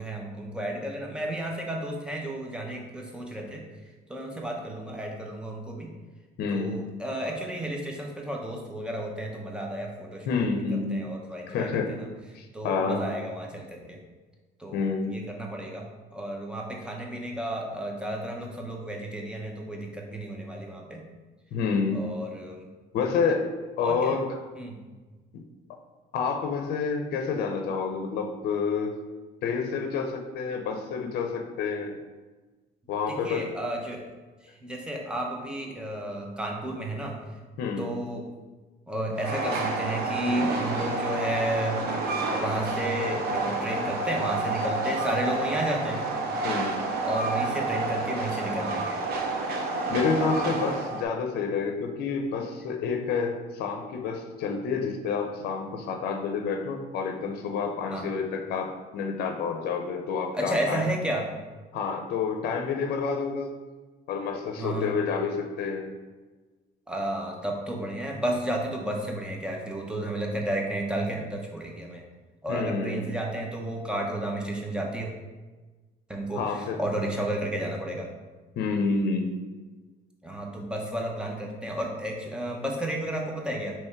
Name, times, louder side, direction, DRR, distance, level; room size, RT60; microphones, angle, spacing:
voice 1, 0.0-3.6 4.1-5.9 6.5-10.3 10.9-11.7 12.0-12.1 12.5-14.0 14.6-15.8 16.1-21.0 21.9-22.7 23.8-24.2 24.6-24.8 33.1-34.0 34.4-37.2 37.8-38.3 38.9-41.8 42.3-46.0 47.0-49.0 57.9-58.1 60.3-61.3 64.6-64.9 66.9-72.0 72.4-75.1 76.1-78.1 80.2-83.7, right 1 dB, 5° right, -1 dB, 0.7 m, -32 dB
voice 2, 6.4-6.8 10.3-11.1 11.5-12.0 12.3-13.1 14.7-15.2 21.5-22.0 22.9-23.5 23.8-24.3 26.1-29.0 29.4-32.0 32.9-33.5 37.6-37.9 46.4-46.8 49.9-60.9 61.7-63.5 64.1-65.9 72.5-73.0 76.3-76.8 78.6-79.4, left 5 dB, 70° left, 4 dB, 0.6 m, -29 dB
Train, 39.1-51.1, right 2 dB, 65° right, 0.7 m, -29 dB
3.5 x 3.1 x 4.4 m, 1.3 s
cardioid pair, 110°, 17 cm